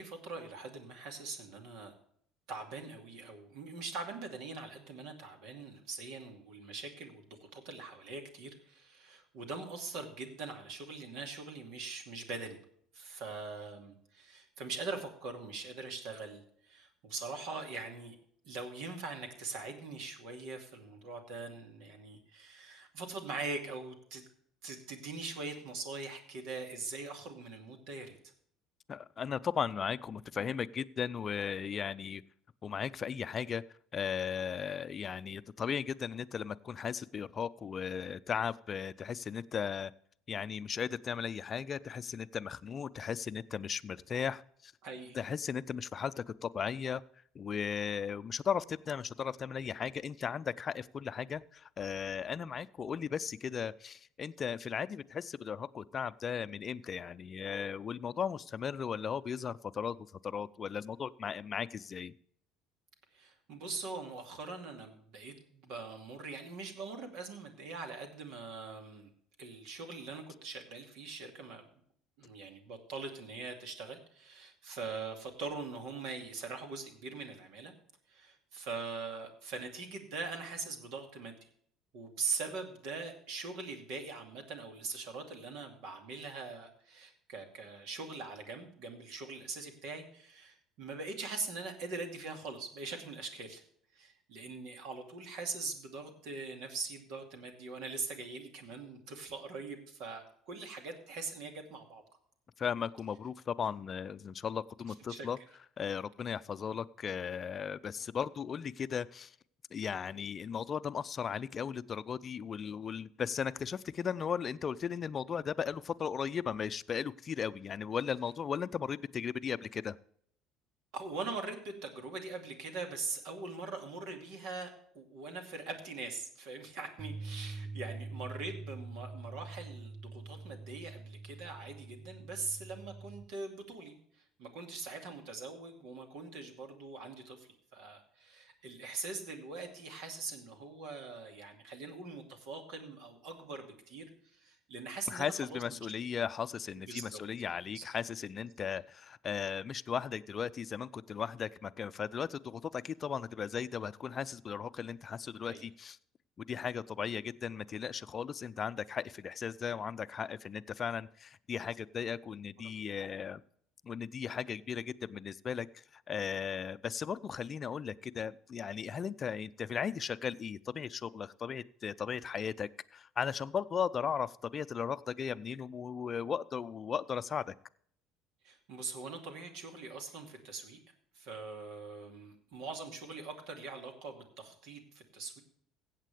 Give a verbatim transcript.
فترة إلى حدٍ ما حاسس إن أنا تعبان أوي أو م مش تعبان بدنيًا على قد ما أنا تعبان نفسيًا والمشاكل والضغوطات اللي حواليّا كتير، وده مأثّر جدًا على شغلي لإن أنا شغلي مش مش بدني، ف فمش قادر أفكّر، مش قادر أشتغل، وبصراحة يعني لو ينفع إنك تساعدني شوية في الموضوع ده إن يعني أفضفض معاك أو ت ت تدّيني شوية نصايح كده إزاي أخرج من الmood ده يا ريت. أ أنا طبعًا معاك ومتفهّمك جدًا، ويعني ومعاك في أي حاجة آآ، يعني ده طبيعي جدًا إن أنت لمّا تكون حاسس بإرهاق وتعب آه، تحس إن أنت يعني مش قادر تعمل أي حاجة، تحس إن أنت مخنوق، تحس إن أنت مش مرتاح، حقيقي. تحس إن أنت مش في حالتك الطبيعية، و ومش هتعرف تبدع، مش هتعرف تعمل أي حاجة، أنت عندك حق في كل حاجة، آآ، أنا معاك وقُل لي بس كده أنت في العادي بتحس بالإرهاق والتعب ده من إمتى يعني، آآ، والموضوع مستمر والّا هو بيظهر فترات وفترات والّا الموضوع مع معاك إزاي؟ بُص، هو مؤخرًا أنا بقيت بامُر يعني مش بامُر بأزمة مادية على قد ما آمم، الشغل اللي أنا كنت شغال فيه الشركة ما يعني بطّلت إن هي تشتغل، ف فاضطروا إن هم يسرّحوا جزء كبير من العمالة، ف فنتيجة ده أنا حاسس بضغط مادي، وبسبب ده شغلي الباقي عامةً أو الاستشارات اللي أنا باعملها ك كشغل على جنب، جنب الشغل الأساسي بتاعي، ما بقيتش حاسس إن أنا قادر أدّي فيها خالص بأي شكل من الأشكال. لإني على طول حاسس بضغط نفسي، بضغط مادي، وأنا لسه جاي لي كمان طفلة قريب، فكل الحاجات تحس إن هي جات مع بعضها. فاهمك ومبروك طبعًا آه، إن شاء الله قدوم الطفلة، متشكر. آآ، ربنا يحفظها لك، آآ، بس برضه قُل لي كده يعني الموضوع ده مأثّر عليك أوي للدرجة دي وال وال بس أنا اكتشفت كده إن هو ال أنت قُلت لي إن الموضوع ده بقى له فترة قريّبة مش بقى له كتير أوي، يعني والّا الموضوع والّا أنت مرّيت بالتجربة دي قبل كده؟ هو أنا مرّيت بالتجربة دي قبل كده، بس أول مرّة أمُر بيها و وأنا في رقبتي ناس، فاهم؟ يعني يعني مرّيت بم مراحل ضغوطات مادية قبل كده عادي جدًا، بس لمّا كنت بطولي، ما كنتش ساعتها متزوج وما كنتش برضه عندي طفل، ف الإحساس دلوقتي حاسس إن هو يعني خلّينا نقول متفاقم أو أكبر بكتير، لإن حاسس إن أنا حاسس خلاص مش بمسؤولية، حاسس إن في مسؤولية بالضبط، عليك، بالضبط. حاسس إن أنت آآ مش لوحدك دلوقتي، زمان كنت لوحدك ما كان فدلوقتي الضغوطات أكيد طبعًا هتبقى زايدة وهتكون حاسس بالإرهاق اللي أنت حاسّه حقيقي. دلوقتي، ودي حاجة طبيعية جدًا، ما تقلقش خالص، أنت عندك حق في الإحساس ده وعندك حق في إن أنت فعلًا دي حاجة تضايقك وإن دي آه، وإن دي حاجة كبيرة جدًا بالنسبة لك، آآ بس برضه خلّيني أقول لك كده، يعني هل أنت أنت في العادي شغّال إيه؟ طبيعة شغلك، طبيعة طبيعة حياتك؟ علشان برضه أقدر أعرف طبيعة الإرهاق ده جاية منين وم وأقدر وأقدر أساعدك. بُص، هو أنا طبيعة شغلي أصلًا في التسويق، فآمم معظم شغلي أكتر ليه علاقة بالتخطيط في التسويق،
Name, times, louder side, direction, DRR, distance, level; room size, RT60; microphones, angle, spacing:
voice 1, 0.0-1.9 2.5-12.6 12.9-18.2 18.4-24.2 24.6-28.2 44.8-45.2 63.1-69.1 69.4-71.6 72.2-77.7 78.1-81.3 81.9-93.6 93.9-102.0 105.1-105.3 108.0-108.1 120.9-134.0 134.4-145.6 146.9-147.2 147.7-147.8 155.4-155.6 178.4-180.8 181.1-185.4, right 4 dB, 65° right, 4 dB, 2.4 m, -42 dB
voice 2, 28.9-32.2 32.6-33.6 33.9-39.9 40.3-44.7 45.1-47.0 47.3-60.0 60.2-62.1 102.6-105.4 105.8-109.4 109.7-120.0 145.1-156.0 156.5-163.4 163.8-177.5, left 7 dB, 40° left, 16 dB, 0.5 m, -36 dB
Bass guitar, 127.0-133.2, right 3 dB, 25° right, 1.4 m, -45 dB
16.5 x 7.4 x 3.4 m, 0.63 s
hypercardioid pair, 65°, 0 cm